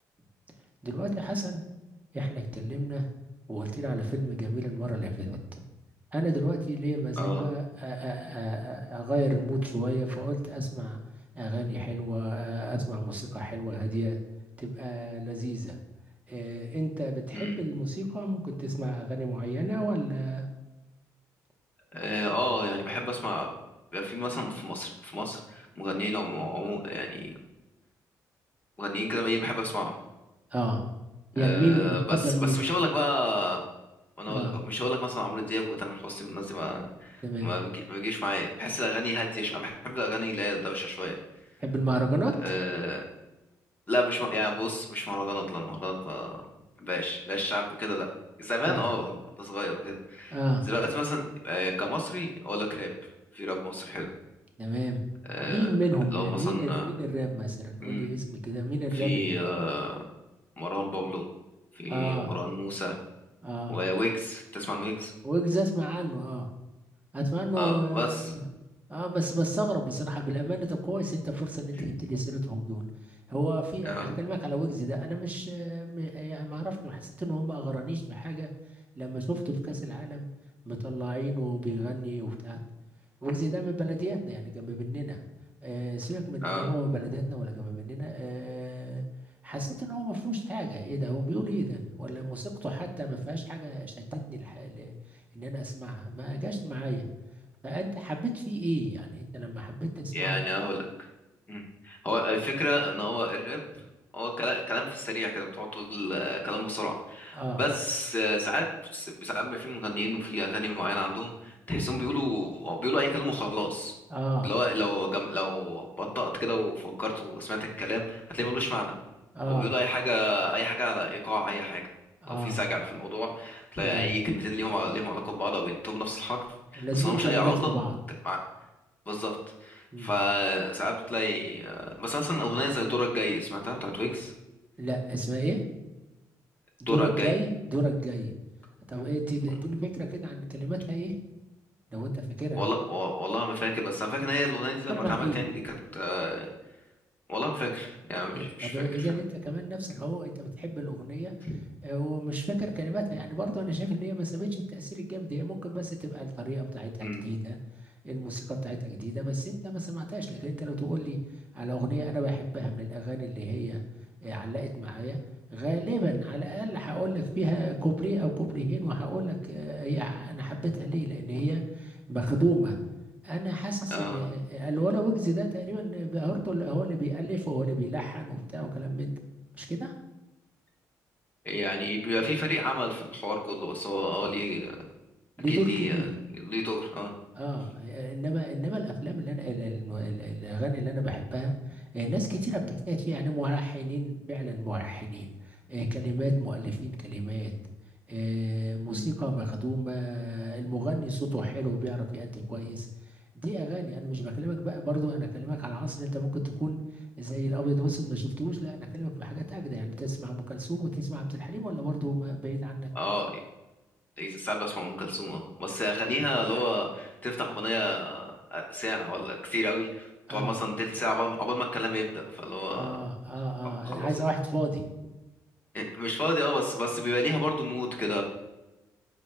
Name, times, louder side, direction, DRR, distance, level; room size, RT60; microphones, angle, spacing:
voice 1, 0.8-1.6 2.1-3.1 3.5-5.6 6.1-11.0 11.4-14.2 14.6-15.8 16.3-20.5 30.5-30.8 31.3-32.6 34.3-34.6 37.2-37.5 41.6-42.5 48.7-48.8 50.3-50.7 54.6-55.0 55.5-59.4 61.9-62.3 63.4-63.8 65.2-66.5 67.1-68.4 68.9-72.9 73.3-78.5 79.0-80.3 80.6-82.6 83.2-85.2 85.6-89.0 89.4-94.9 95.3-97.1 97.6-100.4 107.3-107.6 114.1-114.5 119.3-119.7 122.2-122.6 123.8-124.1 126.8-127.9 129.9-130.1 134.8-135.8 136.8-138.3 138.9-141.2 141.9-142.6 144.9-145.4 148.3-151.3 151.8-157.6 157.8-161.2 161.5-163.8 164.2-165.2 165.5-172.8 173.2-179.1 179.5-179.9 184.2-184.3 185.4-186.1 187.4-197.5 198.1-202.9 203.3-206.8 207.2-212.9 216.0-216.1 220.3-220.5 222.7-224.8, right 1 dB, 20° right, 3 dB, 0.8 m, -31 dB
voice 2, 21.9-23.5 23.9-27.3 28.8-29.9 31.4-33.6 34.2-41.2 42.4-43.0 43.9-46.4 46.8-48.1 48.4-50.4 50.6-52.9 53.3-54.1 55.3-55.7 56.1-56.9 57.8-58.1 58.9-60.0 60.6-61.2 61.7-63.0 63.7-65.1 67.5-68.3 71.8-71.9 73.8-74.0 86.4-86.7 100.1-101.1 101.5-103.6 104.1-114.0 114.4-119.0 119.5-121.8 122.3-127.7 128.2-128.4 129.1-134.3 136.9-137.3 142.6-146.5 147.3-149.2 151.4-151.5 157.0-157.2 173.9-174.2 181.4-184.8 185.5-186.0 186.4-187.1 198.9-199.1 212.9-213.4 214.2-223.0 223.6-224.2 225.7-228.2, left 1 dB, 25° left, 1 dB, 0.8 m, -31 dB
4.6 x 2.2 x 4.3 m, 1.0 s
cardioid pair, 85°, 7 cm